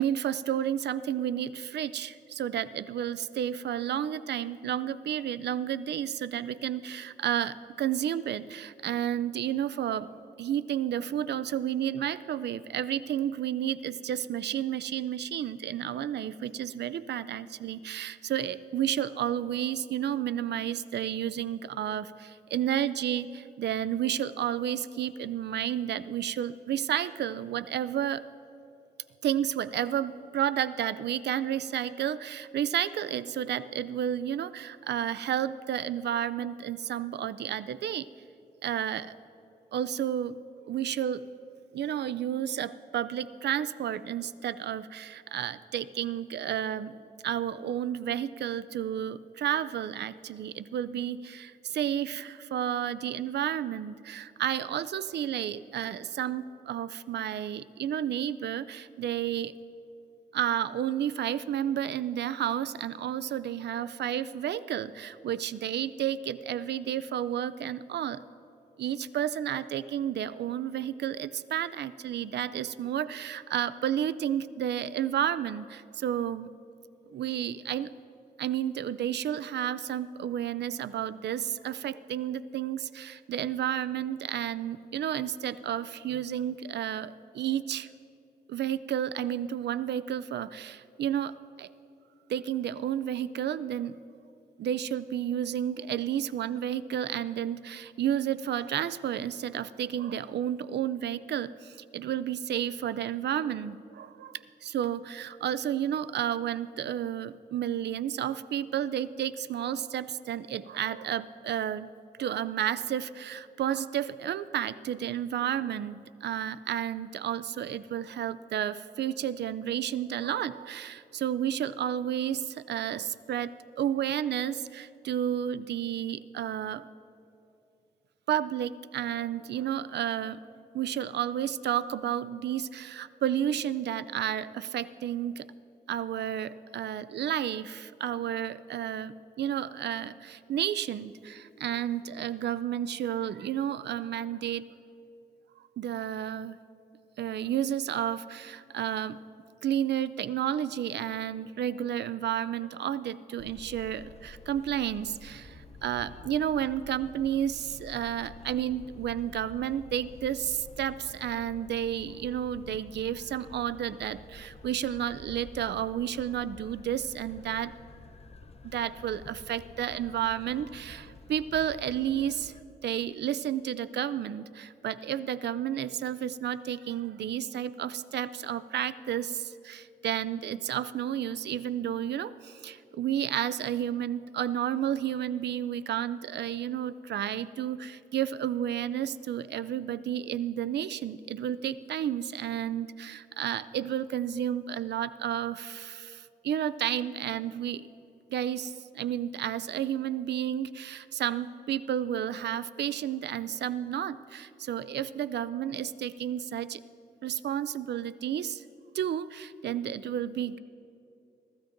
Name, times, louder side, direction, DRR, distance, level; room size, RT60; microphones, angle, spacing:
voice 1, 0.0-10.1 10.4-28.2 29.2-38.1 38.6-39.2 39.7-40.4 40.6-41.2 41.7-47.0 47.2-59.5 60.3-68.2 68.8-76.5 77.1-77.9 78.4-87.9 88.5-91.7 92.3-94.0 94.6-111.9 112.2-126.9 128.3-130.4 130.7-135.5 135.9-144.6 145.8-146.6 147.2-149.2 149.6-167.7 168.6-172.5 172.8-197.9 198.3-206.8 207.2-208.6 208.9-210.6, right 10 dB, 75° right, 15 dB, 0.4 m, -31 dB
sound 1, 153.4-172.6, left 4 dB, 35° left, 0.7 m, -50 dB
23.5 x 13.0 x 2.6 m, 2.7 s
cardioid pair, 60°, 18 cm